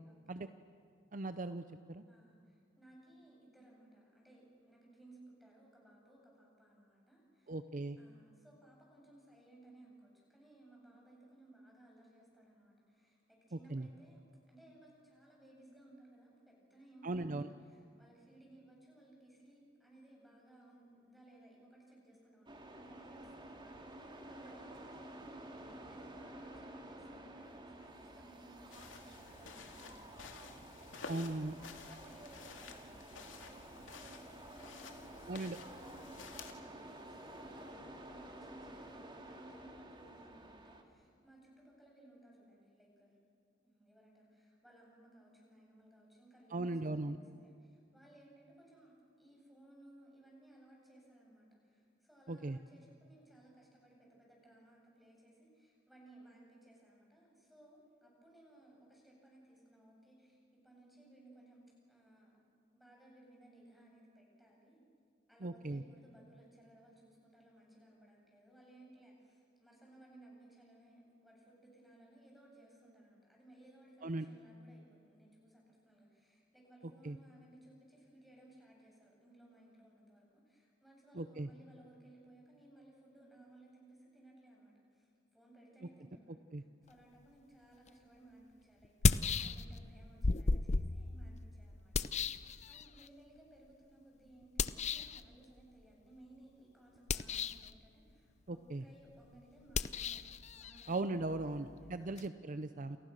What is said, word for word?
అంటే నా దాని గురించి చెప్తారా? ఆ! నాకీ ఇద్దరనమాట. అంటే నాకు ట్విన్స్ పుట్టారు. ఒక బాబు, ఒక పాప అనమాట. ఓకే. ఆ! సో, పాప కొంచెం సైలెంట్ అనే అనుకోవచ్చు. కానీ మా బాబయితే కొంచెం బాగా అల్లరి చేస్తాడనమాట. లైక్ ఓకే అండి. చిన్నప్పుడైతే అంటే వాళ్ళు చాలా బేబీస్‌గా ఉంటారు కదా! పెద్దగా అవునండి. అవును. ఏముండదనమాట. వాళ్ళకి ఫీడింగ్ ఇవ్వచ్చు. వాళ్ళకి స్లీప్ అనేది బాగా ఉందా లేదా ఇవొకటి చెక్ చేసుకుంటామనమాట. వాళ్ళకి నిద్ర వస్తుందా? వాళ్ళది కొంచెం హెల్త్ బాగా చేంజెస్ ఉంటాయి. ఖచ్చితంగా ఇంపార్టెంట్ అనమాట. అవునవును. సో, అవునండి. ఏమనుకుంటానంటే, మా చుట్టుపక్కల వీళ్ళుంటారు చూడండి. లైక్ హ్మ్. ఎవరంటారు, వాళ్ళ అమ్మమ్మ కావచ్చు, నాయనమ్మలు కావచ్చు, ఇంకా రిలేటివ్స్ అవునండి. అవునవును. ఎవరైనా సరే, వాళ్ళేంటంటే కొంచెం ఈ ఫోను ఇవన్నీ అలవాటు చేశారనమాట. సో, అలా ఓకే. అలవాటు చేసినప్పుడు నేను చాలా కష్టపడి పెద్ద పెద్ద డ్రామా అంతా ప్లే చేసి వాడిని మాన్పిచ్చేసా అనమాట. సో, అప్పుడు నేను ఒక స్టెప్ అనేది తీసుకున్నా. ఓకే. ఇప్పటి నుంచి వీడిని కొంచెం ఆహ్, బాగా వీడి మీద నిఘా అనేది పెట్టాలి. అలా ఓకే. వదిలేయకూడదు. బంధువులొచ్చారు గదా! వాళ్ళు చూసుకుంటారులే మంచిగా అనుకోవడానికి లేదు. వాళ్ళేంటిలే మరసంగా వాడిని నవ్వించాలని, వాడు ఫుడ్ తినాలని ఏదో ఒకటి చేస్తుంటారనమాట. అది మెల్లిగా వాడికి అవునండి. అడిక్షన్ లాగా గూడా అయిపోతుంది. నేను చూసా పర్సనల్‌గా. లైక్ వాళ్ళు ఓకే. ఫోను అవన్నీ చూపిచ్చి ఫీడ్ జేయడం స్టార్ట్ చేస్తారు. ఇంట్లో మా ఇంట్లో ఉన్నంత వరకు. వన్స్ వాళ్ళు ఓకే. మళ్ళీ వాళ్ళ ఊరికెళ్ళిపోయాక నేను మళ్ళీ ఫుడ్ నార్మల్‌గా తినిపిస్తే తినట్లే అనమాట. ఫోను పెడితేనే ఓకే. తింటున్నాడు. ఓకే. సో, అలాంటప్పుడు నేను చాలా కష్టపడి మాన్పిచ్చా. లైక్ ఏమంటారు భయం వచ్చేలాగా చేసి మాన్పిచ్చా అనమాట. అండ్ మెల్లిమెల్లిగా పెరుగుతున్న కొద్దీ ఏంటంటే వీళ్ళకి వాల్యూస్ అనేది తెలియాలి. నేను మెయిన్ ఈ కాన్సెప్ట్ బాగా నచ్చింది. ఏంటంటే ఓకే. వంకాయ వంగనిదే మానని మానని అవునండి. అవునవును. పెద్దలు చెప్తారండి సామెత.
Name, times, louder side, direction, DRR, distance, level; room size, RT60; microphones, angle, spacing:
voice 1, 1.1-2.0 7.5-8.0 13.7-13.9 17.0-17.5 31.1-31.5 35.3-35.6 46.5-47.2 52.3-52.6 65.4-65.8 74.0-74.3 77.0-77.2 81.1-81.5 86.5-86.6 98.5-98.8 100.9-103.0, right 2 dB, 45° right, 10 dB, 0.7 m, -38 dB
voice 2, 2.1-7.6 8.0-14.2 14.5-30.9 32.0-33.9 34.7-35.3 35.6-35.9 36.5-43.2 43.6-60.4 60.6-61.6 61.9-62.4 62.7-64.8 65.3-92.2 92.7-100.2 100.5-102.1, right 1 dB, ahead, -2 dB, 7.9 m, -61 dB
sound 1, 22.5-40.8, right 1 dB, 25° right, 2.3 m, -52 dB
sound 2, 28.7-36.5, left 4 dB, 85° left, 2.4 m, -52 dB
sound 3, 87.9-88.0 88.8-89.9 90.2-93.1 94.6-95.2 97.0-97.7 99.7-102.3, left 4 dB, 35° left, 0.6 m, -35 dB
29.0 x 28.5 x 6.6 m, 2.3 s
head